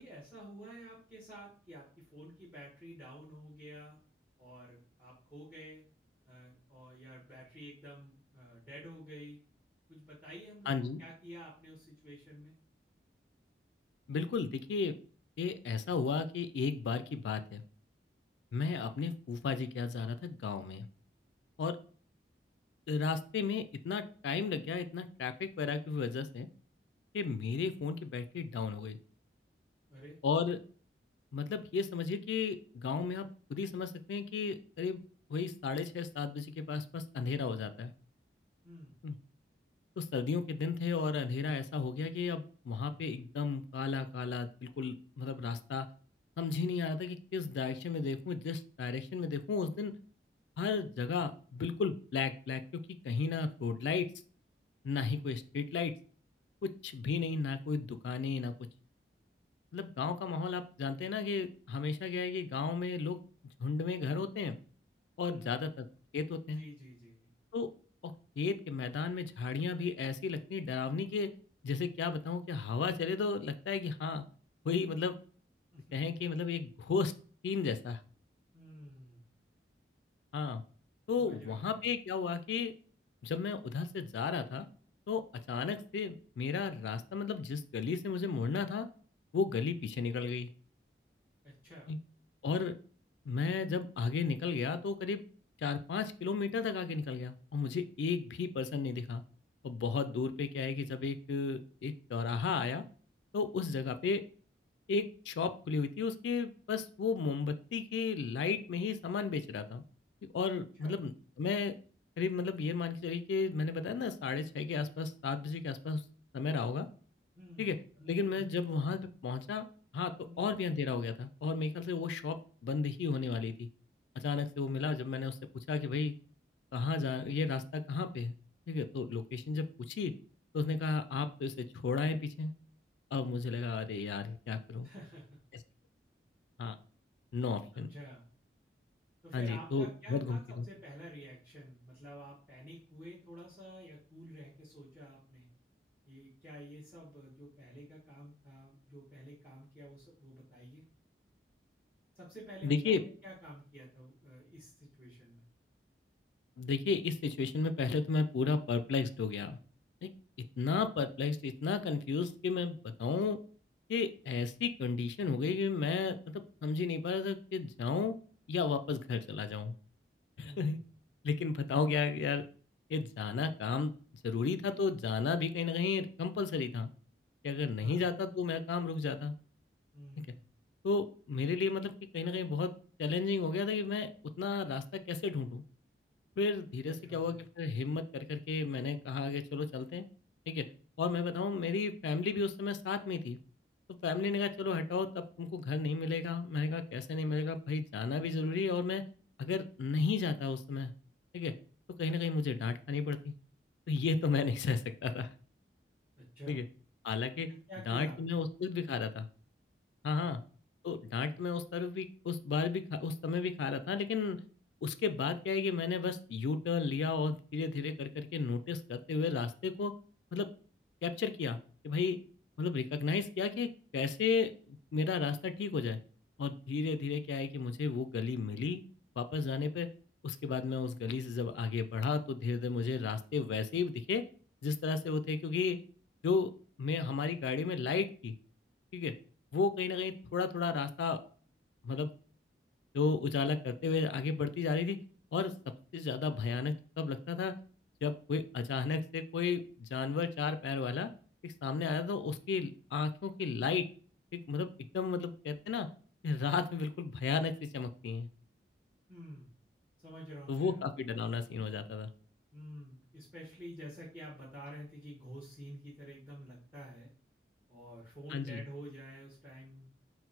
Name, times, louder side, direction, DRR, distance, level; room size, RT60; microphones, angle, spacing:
voice 1, 0.0-4.0 4.4-5.8 6.3-9.4 9.9-12.5 29.9-30.2 38.6-38.9 65.2-65.6 66.5-67.2 75.7-76.1 78.5-79.3 81.2-81.8 91.4-91.9 110.8-111.0 117.3-117.7 118.0-118.6 120.2-120.5 134.8-135.4 137.7-138.2 139.2-145.5 146.1-150.8 152.1-155.4 170.4-170.8 177.8-178.1 179.9-180.5 186.8-187.4 206.2-206.6 207.5-208.4 210.1-210.4 259.1-259.5 260.0-260.8 262.5-267.1 267.7-269.9, equal, 10° right, -5 dB, 1.0 m, -50 dB
voice 2, 10.7-11.0 14.1-14.9 15.4-17.6 18.5-20.9 21.6-21.8 22.9-26.5 27.1-29.0 30.2-30.6 31.3-35.0 35.3-37.9 39.0-39.2 40.0-45.9 46.4-49.9 50.6-54.1 54.8-55.9 56.8-58.5 59.7-63.2 63.6-64.6 65.2-65.9 66.1-66.6 67.5-67.7 68.0-71.3 71.6-74.3 74.7-75.1 75.9-77.1 77.4-78.0 80.3-80.6 81.1-82.7 83.2-84.7 85.1-88.9 89.3-90.5 91.9-92.0 92.4-92.7 93.3-95.2 95.6-99.2 99.6-102.8 103.3-104.2 104.9-109.8 110.3-111.1 111.4-111.7 112.2-116.0 116.3-116.9 117.6-117.8 118.1-119.7 119.9-123.7 124.2-126.1 126.7-128.3 128.7-130.1 130.5-132.5 133.1-134.9 136.6-136.8 137.3-137.9 139.3-140.7 152.6-153.0 156.6-159.6 160.0-160.1 160.6-163.4 163.9-168.2 168.5-169.7 170.4-170.8 171.2-172.4 172.9-173.9 174.2-176.9 177.4-179.3 180.8-182.7 183.0-184.1 184.4-185.6 186.4-190.1 190.5-190.7 191.0-193.4 194.0-199.0 199.4-200.9 201.3-201.5 202.0-203.3 203.9-205.3 206.5-206.6 207.0-207.5 207.9-209.3 210.0-210.4 210.8-214.4 214.8-219.9 220.3-220.5 221.0-221.6 221.8-222.2 222.6-223.7 223.9-226.0 226.4-228.8 229.2-229.9 230.2-234.2 234.6-235.8 236.2-236.5 236.8-238.3 238.9-239.1 239.5-241.2 241.8-242.1 242.9-245.0 245.3-245.5 245.9-247.5 248.0-251.1 251.4-253.8 254.3-254.7 254.9-255.9 256.2-258.3 260.5-262.1 268.3-268.6, left 5 dB, 85° left, 11 dB, 0.3 m, -34 dB
4.3 x 2.1 x 3.9 m, 0.42 s
head